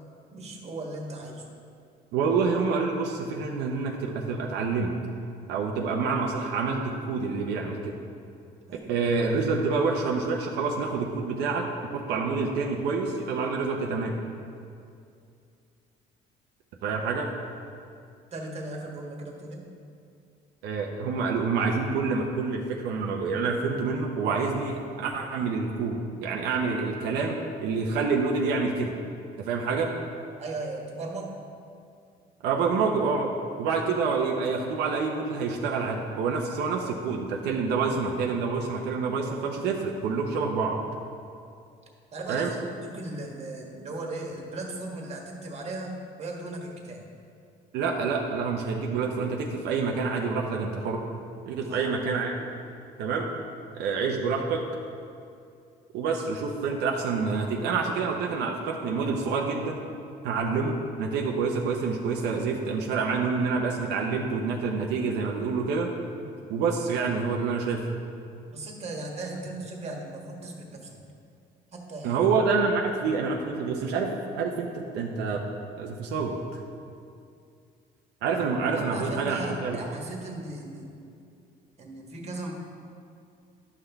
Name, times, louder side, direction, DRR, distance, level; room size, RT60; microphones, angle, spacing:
voice 1, 0.3-1.4 8.7-8.9 18.3-19.6 30.4-31.3 33.7-33.8 42.1-47.1 51.6-51.9 66.2-66.4 68.5-71.0 71.7-72.2 78.7-80.9 81.8-82.5, right 2 dB, 40° right, 0 dB, 1.4 m, -37 dB
voice 2, 2.1-4.9 5.5-7.9 8.9-14.1 16.8-17.3 20.6-28.9 29.4-29.9 32.4-33.3 33.6-40.8 42.3-42.5 47.7-51.0 51.5-52.4 53.0-53.3 53.7-54.6 55.9-59.8 60.2-65.9 66.5-67.8 72.0-75.4 75.8-76.4 78.2-79.8, right 4 dB, 90° right, 0 dB, 0.7 m, -27 dB
11.0 x 5.8 x 3.4 m, 2.4 s
cardioid pair, 110°, 17 cm